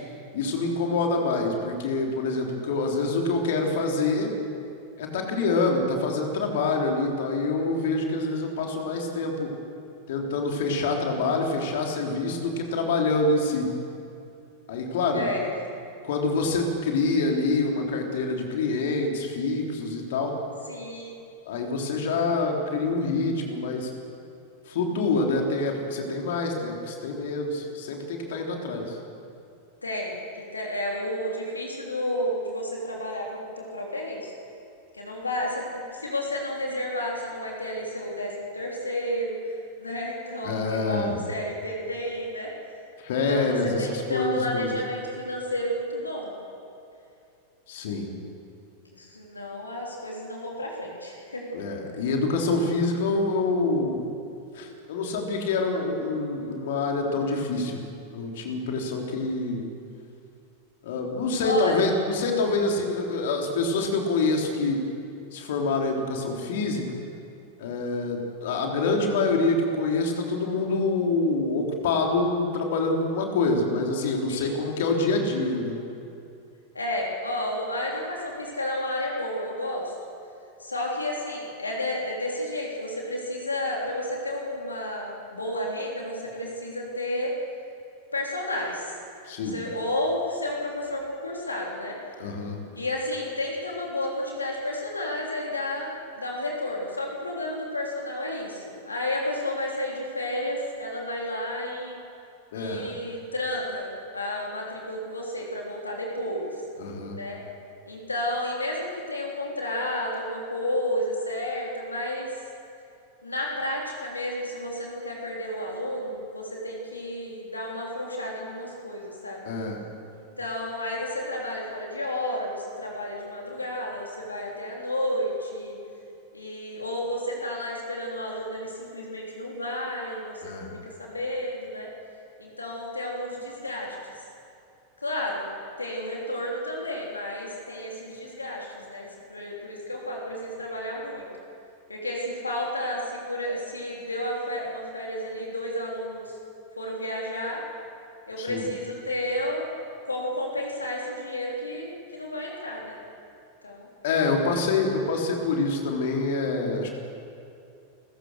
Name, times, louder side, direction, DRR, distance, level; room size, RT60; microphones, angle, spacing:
voice 1, 0.3-4.3 5.0-9.5 10.1-13.7 14.7-15.3 16.0-20.4 21.5-23.9 24.7-29.0 40.4-41.1 43.0-44.8 47.7-48.1 51.5-54.1 54.5-57.8 58.1-59.7 60.8-64.8 65.3-66.8 67.6-75.8 89.3-89.6 92.2-92.6 102.5-102.9 106.8-107.2 119.4-119.8 130.4-130.7 148.4-148.7 154.0-156.9, left 3 dB, 55° left, 1 dB, 3.6 m, -26 dB
voice 2, 15.1-15.8 20.7-21.2 29.8-34.3 34.9-39.3 39.8-42.5 43.3-46.3 48.9-51.6 61.4-61.9 74.3-74.6 76.7-79.9 80.6-87.3 88.1-88.9 89.4-91.9 92.7-102.0 102.5-103.9 104.1-106.6 107.1-107.4 107.9-112.3 113.2-119.4 120.2-125.8 126.3-131.9 132.4-134.0 135.0-135.5 135.8-141.3 141.9-146.3 146.8-147.6 148.3-149.7 150.0-153.0 153.6-153.9, left 1 dB, 80° left, -1 dB, 3.4 m, -31 dB
29.0 x 15.5 x 6.5 m, 2.6 s
figure-of-eight pair, 90°, 0 cm